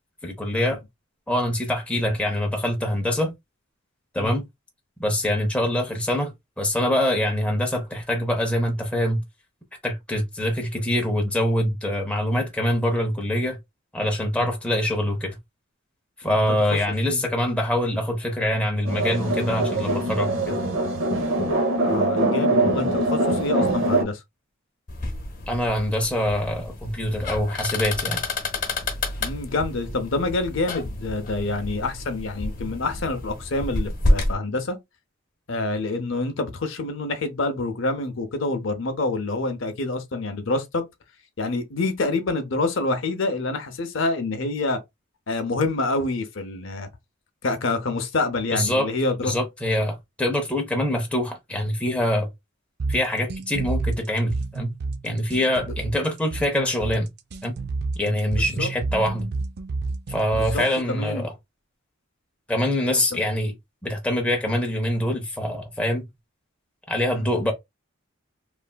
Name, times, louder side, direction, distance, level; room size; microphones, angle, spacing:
voice 1, 0.2-0.8 1.3-3.3 4.1-4.4 5.0-6.3 6.6-9.2 9.8-13.6 13.9-15.4 16.2-20.5 25.5-28.2 48.5-48.9 49.2-52.3 52.9-54.7 55.0-57.1 57.4-57.5 58.0-59.3 60.1-61.3 62.5-63.5 63.8-66.1 66.9-67.5, left 1 dB, 5° left, 0.6 m, -24 dB
sound 1, 18.9-24.0, right 2 dB, 65° right, 0.7 m, -23 dB
voice 2, 21.8-24.2 29.2-34.8 35.5-40.8 41.4-44.8 45.3-46.9 47.4-49.3 58.6-58.7 60.3-61.3 62.9-63.0 67.1-67.3, left 2 dB, 65° left, 0.6 m, -27 dB
sound 2, 24.9-34.3, left 2 dB, 40° left, 0.9 m, -29 dB
sound 3, 52.8-60.8, right 3 dB, 50° right, 0.4 m, -30 dB
3.2 x 2.5 x 2.2 m
head